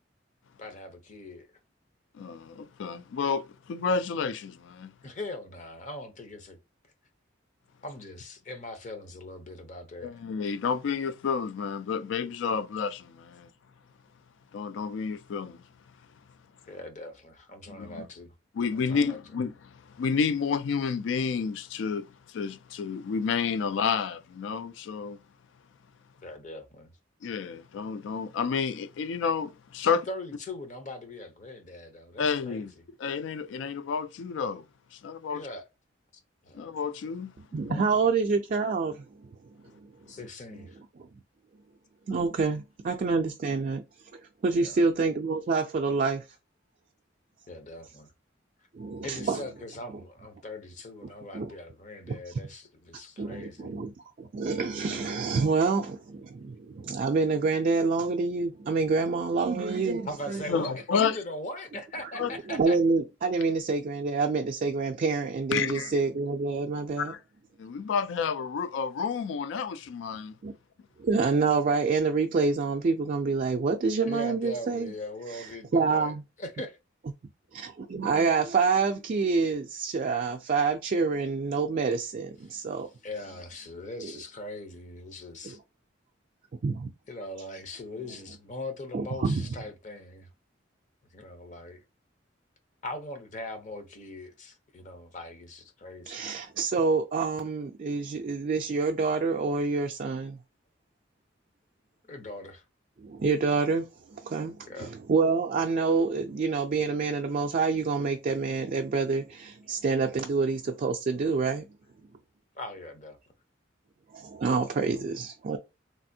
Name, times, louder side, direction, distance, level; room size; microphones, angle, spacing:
voice 1, 0.6-1.5 5.0-6.6 7.8-10.2 16.6-18.3 18.8-19.2 26.2-26.9 29.9-32.8 35.3-35.7 36.4-36.6 40.1-40.8 44.6-44.8 47.5-48.1 49.0-53.7 60.0-62.8 74.1-76.8 82.4-82.5 83.0-85.6 87.1-90.3 91.1-91.8 92.8-96.2 102.0-102.6 104.7-105.0 112.5-113.2, left 1 dB, 40° left, 0.7 m, -40 dB
voice 2, 2.1-4.9 10.0-13.5 14.5-15.6 17.7-18.1 18.5-22.1 22.3-25.2 27.2-30.0 32.2-32.7 33.0-34.6 34.9-35.4 36.5-37.3 60.5-61.2 62.2-62.3 65.5-66.0 67.0-67.2 67.6-70.4, left 6 dB, 75° left, 0.3 m, -30 dB
voice 3, 37.5-39.3 39.8-39.9 41.0-41.1 42.1-43.8 44.1-46.2 48.7-49.4 51.3-51.5 52.1-52.3 52.9-53.9 54.2-60.4 62.5-67.1 70.4-70.5 71.0-74.9 75.3-76.2 77.5-82.9 84.0-84.1 85.4-85.6 86.6-86.9 88.9-89.5 96.1-100.4 103.0-111.7 114.1-115.6, right 4 dB, 45° right, 0.3 m, -27 dB
3.3 x 2.4 x 2.7 m
head